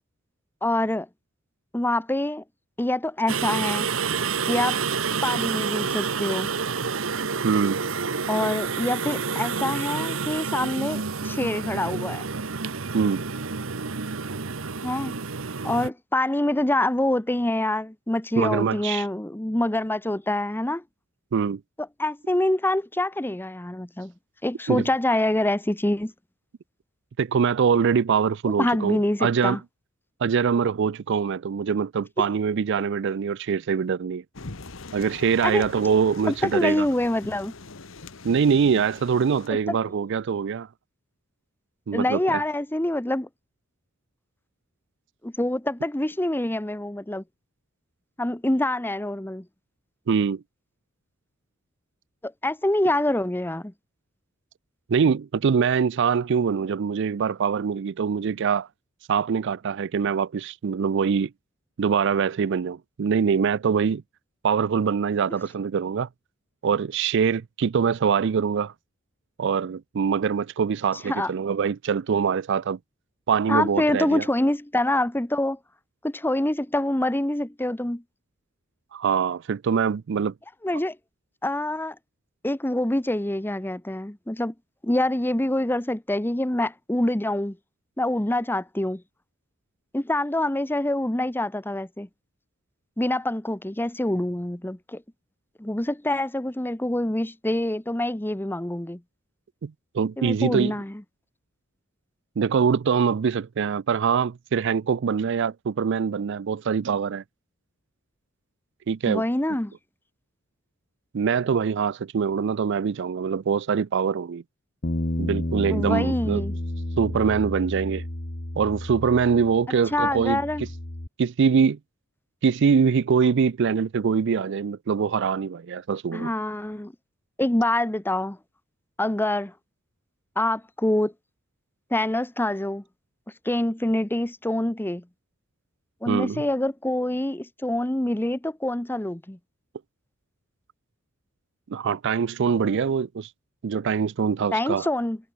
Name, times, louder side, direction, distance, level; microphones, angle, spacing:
voice 1, 0.6-1.1 1.7-2.4 2.8-3.9 4.5-4.8 5.2-6.5 8.3-12.2 14.8-15.2 15.6-20.8 22.0-24.1 24.4-26.1 28.6-29.6 35.4-35.7 36.2-37.5 39.7-39.8 41.9-43.3 45.2-47.2 48.2-49.5 52.2-53.7 71.1-71.3 73.5-75.6 76.0-78.0 80.6-81.0 81.4-82.0 82.4-84.5 84.8-87.6 88.0-89.0 89.9-92.1 93.0-95.0 95.6-99.0 100.2-101.0 109.1-109.7 115.7-116.6 119.9-120.6 126.1-126.9 127.4-128.4 129.0-129.5 130.4-131.1 131.9-132.8 133.4-135.0 136.0-139.4 144.5-145.2, left 1 dB, 10° left, 0.9 m, -25 dB
sound 1, 3.3-15.9, right 5 dB, 75° right, 1.1 m, -29 dB
voice 2, 7.4-7.8 12.9-13.2 18.4-19.1 21.3-21.6 24.7-24.9 27.2-29.6 30.2-34.2 34.9-36.9 38.2-40.7 41.9-42.4 50.1-50.4 54.9-58.7 59.1-61.3 61.8-64.0 64.4-66.1 66.6-68.7 69.4-72.8 73.3-74.3 78.9-80.3 99.6-100.7 102.4-107.2 108.9-109.2 111.1-114.4 115.2-116.4 117.0-118.0 118.6-120.4 121.2-121.8 122.4-126.3 136.1-136.4 141.7-143.3 143.6-144.9, right 6 dB, 60° right, 0.4 m, -23 dB
sound 2, 34.3-39.5, left 3 dB, 70° left, 1.4 m, -42 dB
Bass guitar, 114.8-119.6 119.9-121.1, left 1 dB, 45° left, 2.0 m, -31 dB
head